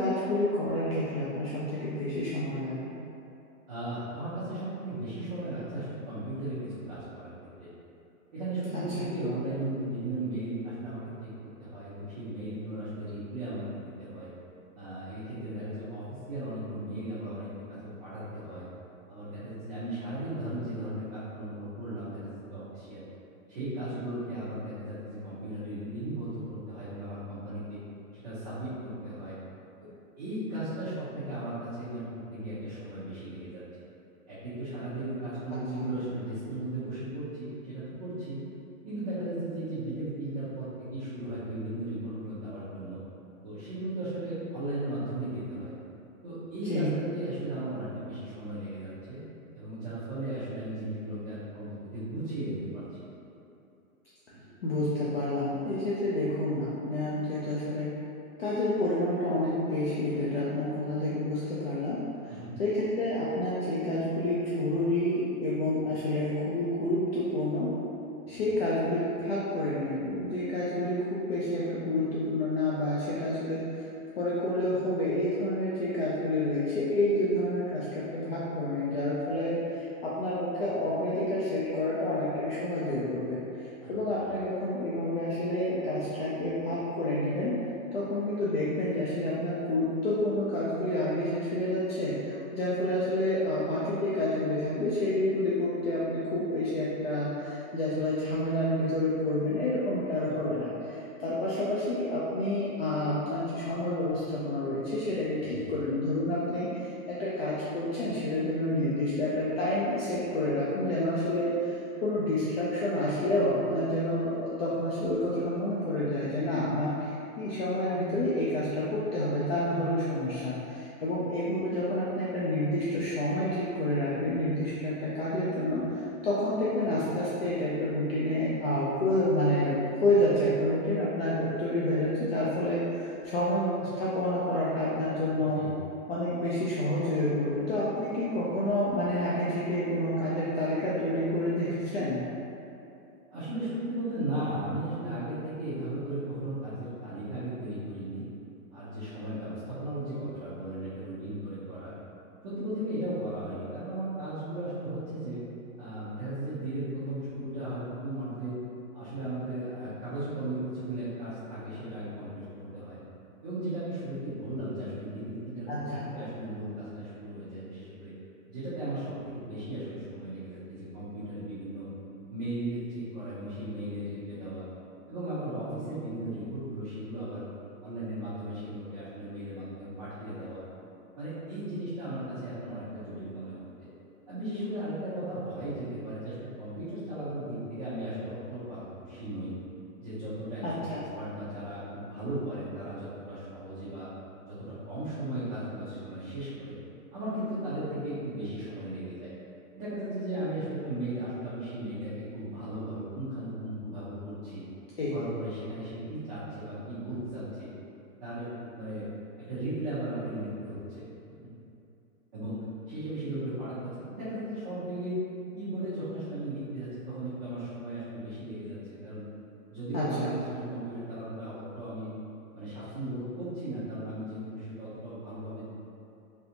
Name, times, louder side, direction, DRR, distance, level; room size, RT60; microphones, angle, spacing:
voice 1, 0.0-2.9 8.7-9.0 35.8-35.9 46.7-46.9 54.6-57.9 58.4-62.0 62.6-67.7 68.3-73.8 74.2-87.5 87.9-135.6 136.1-142.2 165.7-166.1 190.6-191.0 205.0-205.1 219.9-220.3, left 1 dB, 45° left, -8 dB, 0.4 m, -29 dB
voice 2, 3.7-7.3 7.6-7.7 8.3-11.3 11.6-14.3 14.8-18.7 19.1-23.0 23.5-27.8 28.1-29.4 29.8-29.9 30.2-32.0 32.3-33.6 34.3-38.4 38.8-43.0 43.4-45.7 46.2-49.2 49.5-53.1 54.4-54.5 62.3-62.6 68.2-68.5 83.8-84.3 105.4-105.7 135.3-135.8 143.3-148.2 148.7-151.9 152.4-155.4 155.8-158.5 158.9-163.0 163.4-168.1 168.5-171.9 172.3-174.6 175.1-177.4 177.8-180.6 181.2-183.6 184.3-189.5 190.0-194.1 194.5-196.7 197.1-199.3 199.8-204.6 205.1-207.7 208.2-209.0 209.5-211.0 212.3-212.6 212.9-215.2 215.5-218.8 219.0-219.2 219.7-222.1 222.5-225.7, right 1 dB, 30° right, -14 dB, 0.7 m, -36 dB
3.3 x 2.5 x 2.8 m, 2.7 s
hypercardioid pair, 165°, 44 cm